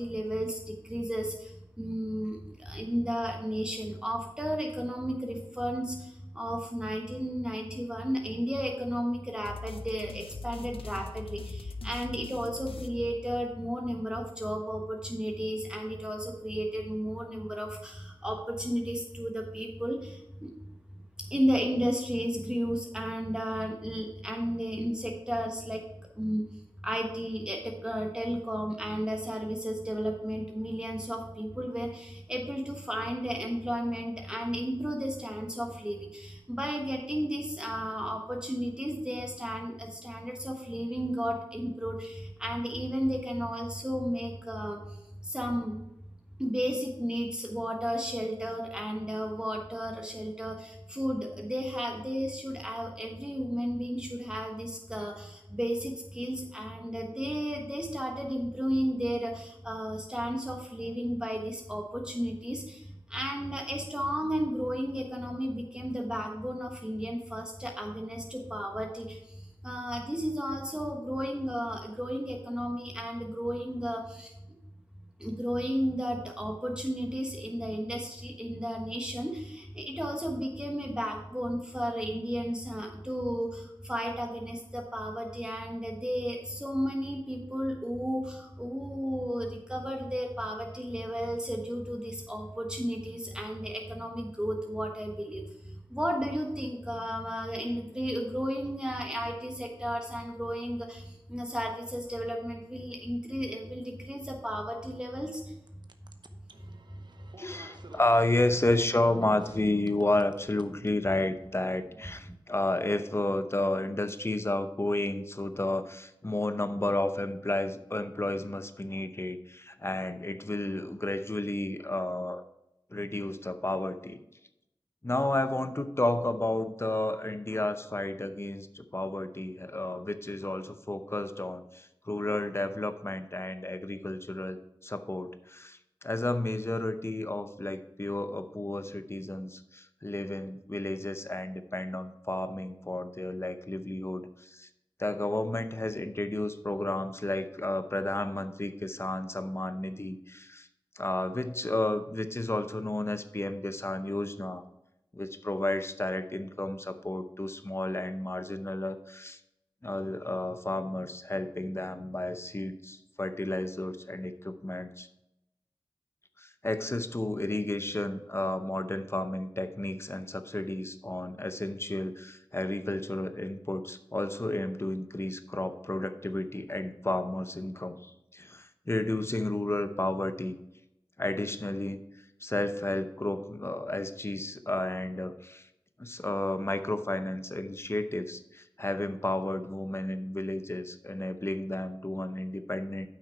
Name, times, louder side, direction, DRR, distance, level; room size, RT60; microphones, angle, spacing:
voice 1, 0.0-25.8 26.1-45.8 46.4-74.4 75.2-105.6 106.3-107.3, equal, 10° right, 0 dB, 1.3 m, -33 dB
sound 1, 9.4-13.7, left 4 dB, 90° left, 0.6 m, -42 dB
sound 2, 105.7-109.6 109.9-110.9 114.1-114.2, right 2 dB, 55° right, 0.8 m, -50 dB
voice 2, 107.4-122.4 122.9-124.2 125.0-144.7 145.0-150.7 151.0-154.6 155.1-159.4 159.8-165.1 166.4-180.6 181.2-182.0 182.4-185.7 186.0-193.1, left 1 dB, 30° left, 10 dB, 0.7 m, -32 dB
9.1 x 5.8 x 4.5 m, 0.89 s
cardioid pair, 40°, 9 cm